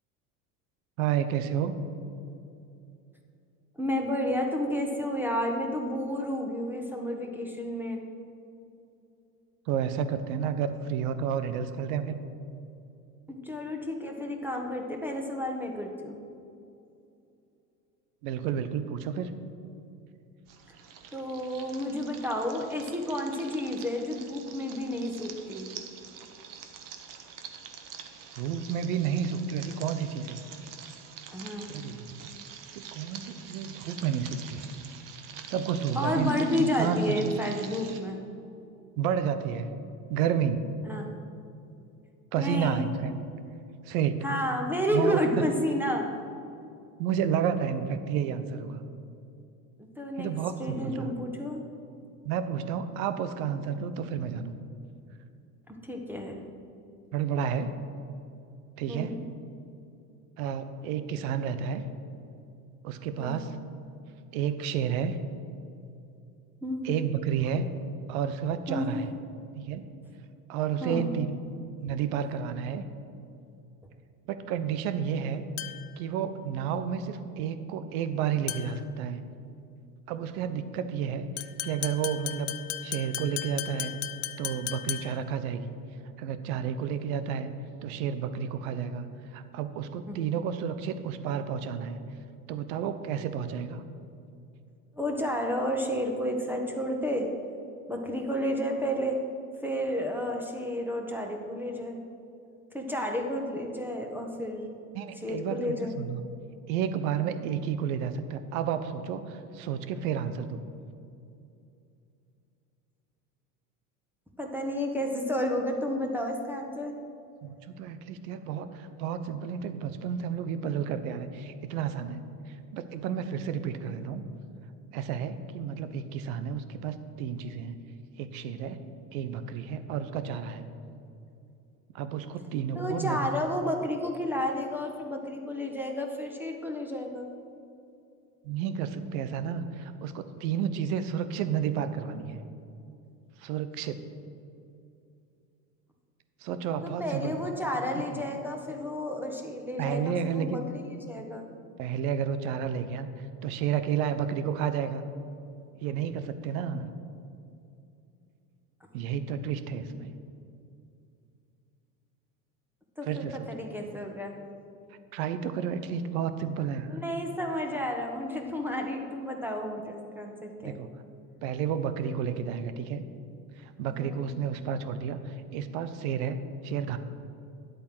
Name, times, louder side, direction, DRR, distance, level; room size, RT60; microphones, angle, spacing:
voice 1, 1.0-1.7 9.7-12.2 18.2-19.3 28.4-30.4 31.7-32.3 32.7-34.6 35.5-37.3 39.0-39.7 40.1-40.6 42.3-43.1 43.8-44.2 44.9-45.4 47.0-48.8 50.2-51.1 52.2-54.6 57.1-57.7 58.8-59.1 60.4-61.8 62.8-63.6 64.3-65.2 66.8-67.7 68.1-69.1 69.6-69.8 70.5-71.4 71.8-72.8 74.3-75.5 76.0-79.2 80.1-81.3 81.6-82.5 82.8-84.0 84.4-85.8 86.2-87.5 87.8-89.1 89.3-92.0 92.5-93.8 104.9-106.2 106.7-110.6 117.4-122.2 122.5-124.2 124.9-127.8 128.2-128.8 129.1-130.6 131.9-133.2 138.4-142.4 143.4-144.0 146.4-147.3 148.1-148.2 149.8-150.6 151.8-153.1 153.4-155.0 155.7-156.8 158.9-160.2 163.0-163.5 165.1-166.9 170.6-170.9 171.4-173.0 173.6-177.0, right 8 dB, 65° right, 10 dB, 1.0 m, -31 dB
voice 2, 3.8-8.0 13.3-16.2 21.1-25.7 31.3-31.7 35.9-38.2 40.9-41.1 42.4-42.9 44.2-46.1 49.8-50.3 50.6-51.6 55.8-56.4 58.9-59.2 63.2-63.4 66.6-66.9 68.7-69.0 70.8-71.1 90.1-90.2 95.0-97.3 97.9-99.2 99.6-102.0 102.7-104.8 105.2-105.9 114.4-116.9 132.7-137.3 146.8-151.5 163.0-164.4 166.9-170.8 174.0-174.3, left 1 dB, 5° right, 1 dB, 1.4 m, -31 dB
sound 1, 20.5-38.0, right 7 dB, 45° right, 1.4 m, -46 dB
sound 2, 75.6-76.0 78.5-78.9 81.4-85.3, left 16 dB, 70° left, 0.6 m, -36 dB
10.5 x 8.2 x 6.2 m, 2.6 s
hypercardioid pair, 85°, 45 cm